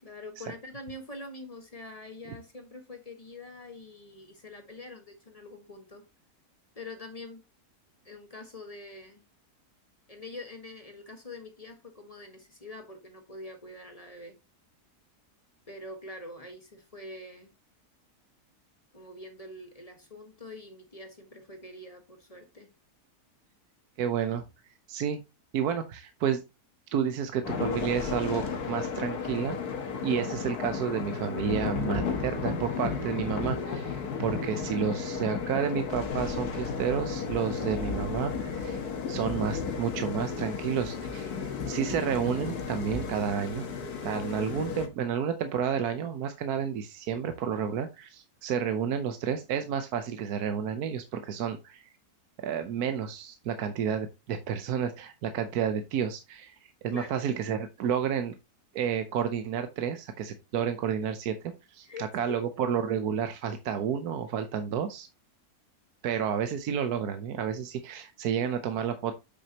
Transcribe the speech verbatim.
Claro, por acá Exacto. también fue lo mismo, o sea, ella siempre fue querida y, y se la pelearon, de hecho, en algún punto. Pero también en un caso de, en ello, en el, el caso de mi tía fue como de necesidad porque no podía cuidar a la bebé. Pero claro, ahí se fue como viendo el, el asunto y mi tía siempre fue querida, por suerte. Qué bueno. Sí, y bueno, pues tú dices que tu familia es algo más tranquila y ese es el caso de mi familia materna por parte de mi mamá, porque si los de acá de mi papá son fiesteros, los de mi mamá son más, mucho más tranquilos. Sí se reúnen también cada año, en algún, te- en alguna temporada del año, más que nada en diciembre por lo regular, se reúnen los tres. Es más fácil que se reúnan ellos porque son eh, menos la cantidad de, de personas, la cantidad de tíos. Es más Claro. fácil que se logren eh, coordinar tres a que se logren coordinar siete. Acá luego por lo regular falta uno o faltan dos, pero a veces sí lo logran, ¿eh? A veces sí se llegan a tomar la foto,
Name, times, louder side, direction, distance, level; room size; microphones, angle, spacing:
voice 1, 0.0-6.0 6.7-7.4 8.0-9.2 10.1-14.3 15.7-17.5 18.9-22.7 56.9-57.2 61.8-62.1, left 2 dB, 25° left, 1.4 m, -45 dB
voice 2, 24.0-24.4 24.9-25.2 25.5-26.4 26.9-29.6 30.0-38.8 39.1-41.3 41.7-43.7 44.0-51.8 52.4-58.3 58.7-61.3 61.7-65.1 66.0-69.2, right 8 dB, 75° right, 1.3 m, -30 dB
sound 1, 27.4-44.9, left 5 dB, 75° left, 1.8 m, -33 dB
8.0 x 6.4 x 2.8 m
omnidirectional pair, 1.7 m